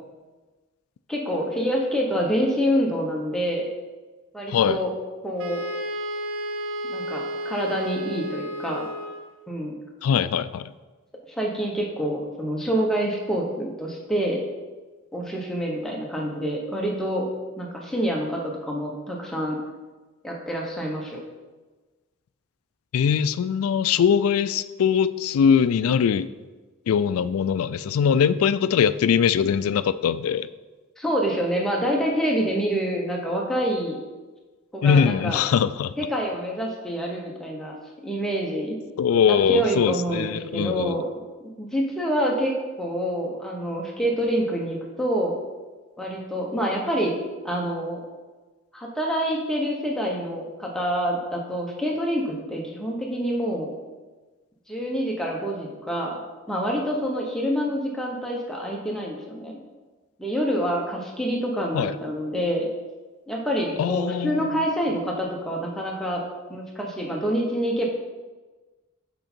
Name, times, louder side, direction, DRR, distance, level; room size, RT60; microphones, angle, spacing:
voice 1, 1.1-3.7 4.3-4.9 5.2-5.6 6.8-8.8 9.5-9.7 11.3-14.4 15.1-17.3 17.6-19.6 20.2-21.2 31.0-34.0 34.7-35.4 36.0-37.8 38.0-38.8 39.3-41.1 41.6-42.5 42.8-45.3 46.0-47.1 47.4-48.0 48.7-53.7 54.7-56.2 56.5-59.6 60.2-62.7 63.3-66.2 66.5-67.9, equal, ahead, -2 dB, 1.0 m, -27 dB
voice 2, 4.5-4.8 10.0-10.7 22.9-26.3 26.9-30.5 34.8-35.9 39.0-41.0 61.7-62.0 63.8-64.7, left 7 dB, 90° left, 15 dB, 0.3 m, -21 dB
Wind instrument woodwind instrument, 5.4-9.4, equal, 80° right, 0.8 m, -32 dB
6.3 x 5.6 x 4.4 m, 1.3 s
head